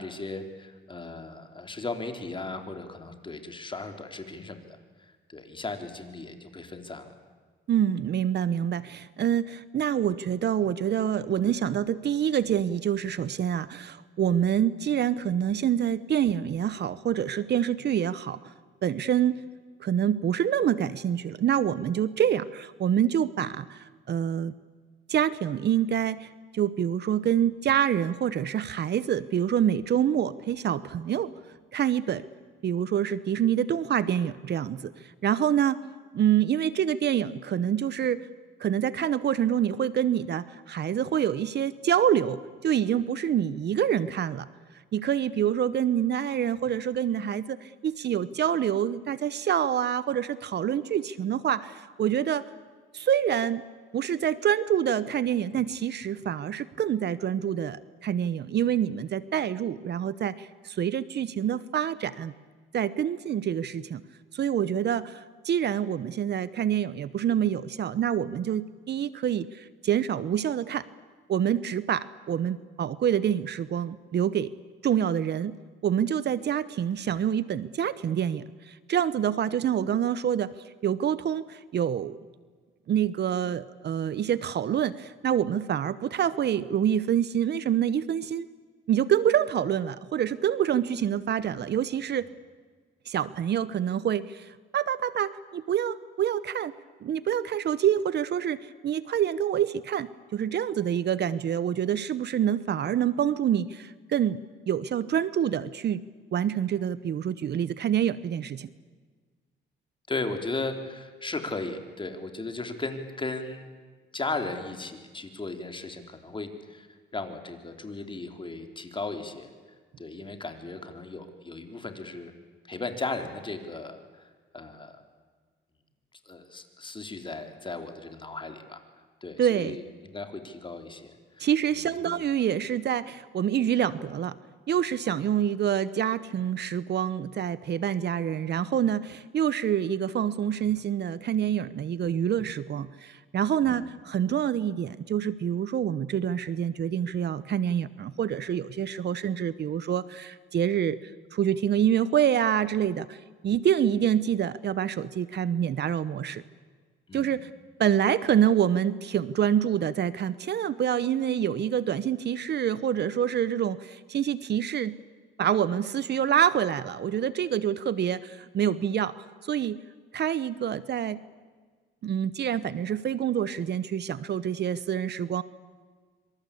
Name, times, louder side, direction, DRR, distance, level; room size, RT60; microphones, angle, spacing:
voice 1, 0.0-4.6 5.3-7.1 110.1-113.6 114.1-116.9 117.1-119.5 120.0-122.3 122.6-125.0 126.3-128.8 129.2-132.2 143.6-143.8 157.1-157.3, left 3 dB, 25° left, 7 dB, 3.8 m, -36 dB
voice 2, 7.7-18.5 18.8-19.4 19.8-24.5 25.1-31.3 31.7-32.2 32.6-35.8 36.1-38.3 38.6-44.5 44.9-52.5 52.9-53.6 53.9-62.3 62.7-64.0 64.3-70.8 71.3-74.5 74.8-75.6 75.8-80.5 80.8-82.2 82.9-88.5 88.9-92.3 93.1-96.7 97.0-104.4 104.7-106.0 106.3-108.7 129.4-129.8 131.4-134.3 134.7-156.4 157.1-157.5 157.8-165.0 165.4-169.1 169.4-169.8 170.1-171.2 172.0-175.4, right 9 dB, 60° right, 17 dB, 1.0 m, -26 dB
26.0 x 26.0 x 8.5 m, 1.5 s
cardioid pair, 90°, 20 cm